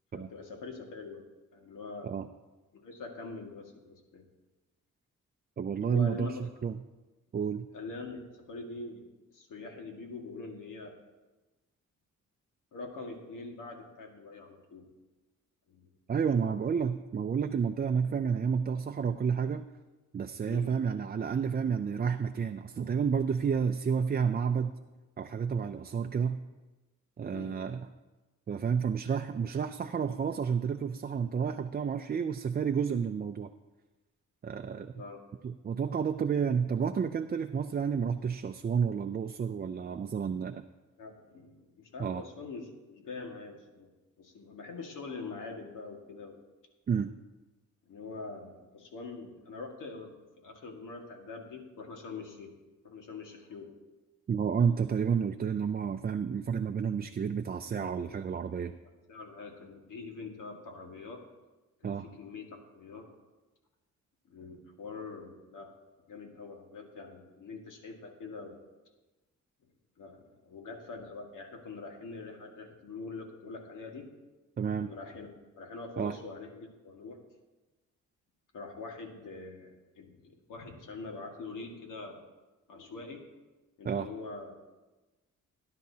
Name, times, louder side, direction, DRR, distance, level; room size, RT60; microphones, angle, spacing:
voice 1, 0.1-1.2 1.5-2.2 2.7-4.3 5.8-6.4 7.7-11.0 12.7-14.9 15.7-15.9 16.4-16.5 20.4-20.7 27.3-27.7 34.9-35.2 41.0-43.9 44.2-46.4 47.9-52.6 52.8-53.8 57.7-57.9 59.1-61.2 61.8-63.1 64.3-65.7 66.1-68.6 70.0-74.1 74.8-75.3 75.6-77.2 78.5-82.3 82.7-83.3 83.8-84.5, left 3 dB, 80° left, 2 dB, 2.0 m, -44 dB
voice 2, 5.6-6.8 7.3-7.7 16.1-19.7 20.1-24.7 25.2-26.4 27.2-27.9 28.5-33.5 34.4-34.9 35.4-40.6 42.0-42.2 46.9-47.1 54.3-58.7 61.8-62.1 74.6-74.9 76.0-76.2 83.8-84.1, right 6 dB, 30° right, 7 dB, 0.5 m, -30 dB
17.5 x 10.5 x 2.8 m, 1.2 s
cardioid pair, 90°, 31 cm